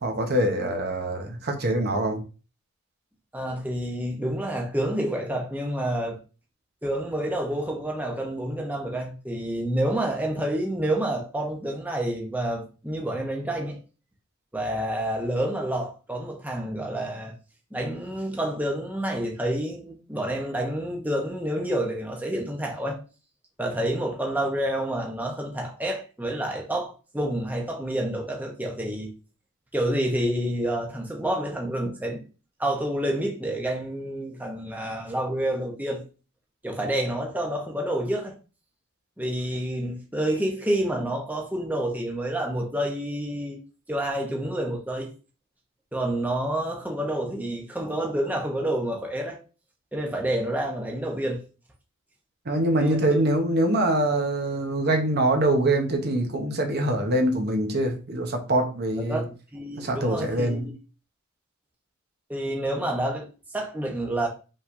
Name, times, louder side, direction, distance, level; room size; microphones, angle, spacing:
voice 1, 0.0-2.2 52.4-59.2 59.8-60.7, right 1 dB, 50° right, 0.8 m, -24 dB
voice 2, 3.3-6.2 6.8-13.8 14.5-17.3 17.7-23.0 23.6-29.1 29.7-32.2 32.6-36.0 36.6-38.4 39.2-43.6 43.9-45.1 45.9-49.4 49.9-51.4 52.8-53.0 59.1-59.2 59.5-60.7 62.3-64.3, right 1 dB, 10° right, 0.8 m, -28 dB
5.5 x 3.5 x 2.6 m
head